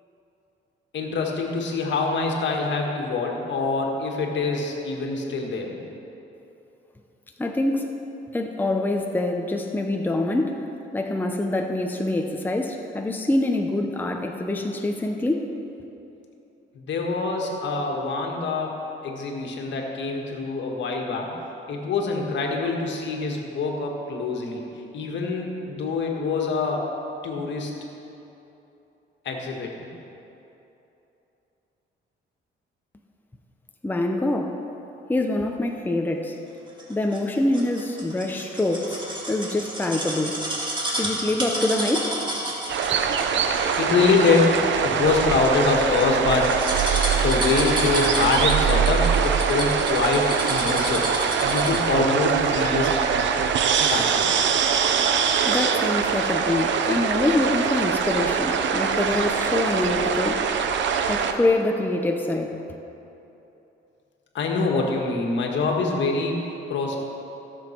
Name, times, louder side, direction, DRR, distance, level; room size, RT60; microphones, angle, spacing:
voice 1, 0.9-5.8 16.8-18.8 19.0-21.3 21.7-24.6 24.9-26.9 27.2-27.7 29.3-29.7 43.8-46.5 47.1-51.1 51.4-52.9 53.9-54.2 64.3-66.4 66.7-67.0, left 3 dB, 65° left, 0 dB, 1.8 m, -24 dB
voice 2, 7.4-7.9 8.3-15.5 33.8-34.6 35.1-36.4 36.9-39.0 39.3-40.5 41.0-42.2 42.9-43.0 55.5-60.5 61.1-62.6, left 2 dB, 10° left, 3 dB, 0.8 m, -25 dB
sound 1, 36.8-52.0 52.3-52.4, right 1 dB, 25° right, 2.2 m, -31 dB
sound 2, 42.7-61.3, right 6 dB, 70° right, 0.8 m, -23 dB
sound 3, 47.4-49.1 52.7-54.7, right 6 dB, 45° right, 1.2 m, -38 dB
15.5 x 7.3 x 4.5 m, 3.0 s
cardioid pair, 90°, 20 cm